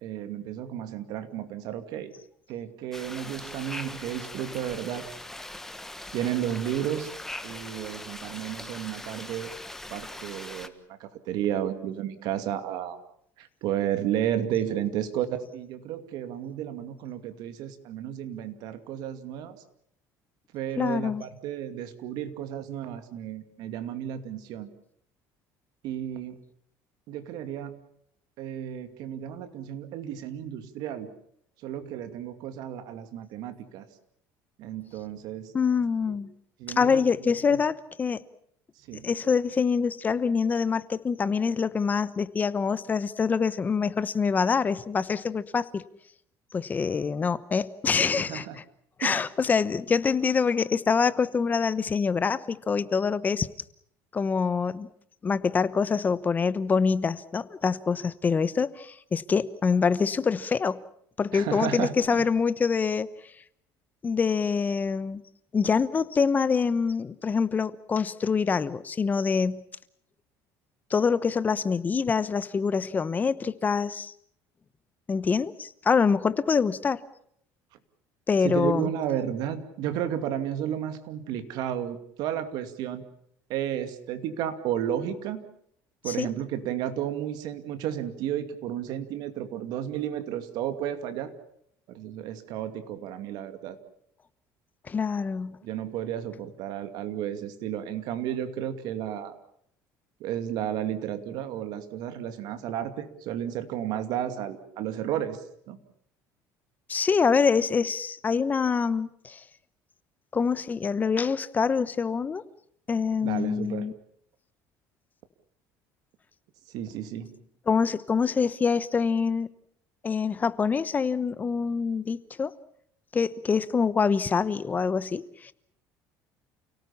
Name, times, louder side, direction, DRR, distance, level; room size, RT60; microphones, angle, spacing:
voice 1, 0.0-2.1 2.5-5.1 6.1-7.1 7.4-9.6 9.9-10.7 11.0-13.0 13.4-19.6 20.5-24.7 25.8-26.4 27.1-27.8 28.4-31.1 31.6-33.9 34.6-35.5 36.1-36.2 36.6-37.0 37.5-37.6 38.9-39.1 48.2-48.6 49.0-49.2 61.3-62.2 78.4-83.0 83.5-85.4 86.0-91.3 91.9-93.8 95.6-99.4 100.2-105.8 113.2-113.9 116.7-117.4, right 10 dB, 70° right, 9 dB, 2.5 m, -32 dB
sound 1, 2.9-10.7, left 1 dB, 5° left, 1.4 m, -41 dB
voice 2, 20.8-21.2 35.5-36.3 36.7-38.2 39.0-45.8 46.5-48.6 49.0-53.5 54.1-54.9 55.2-60.8 61.2-63.1 64.0-65.2 65.5-69.6 70.9-74.1 75.1-77.0 78.3-78.9 86.1-86.3 94.9-95.6 106.9-109.4 110.3-112.4 112.9-113.9 117.7-119.5 120.0-122.5 123.1-125.5, left 5 dB, 25° left, 16 dB, 1.0 m, -25 dB
29.0 x 18.0 x 7.2 m, 0.70 s
cardioid pair, 140°, 7 cm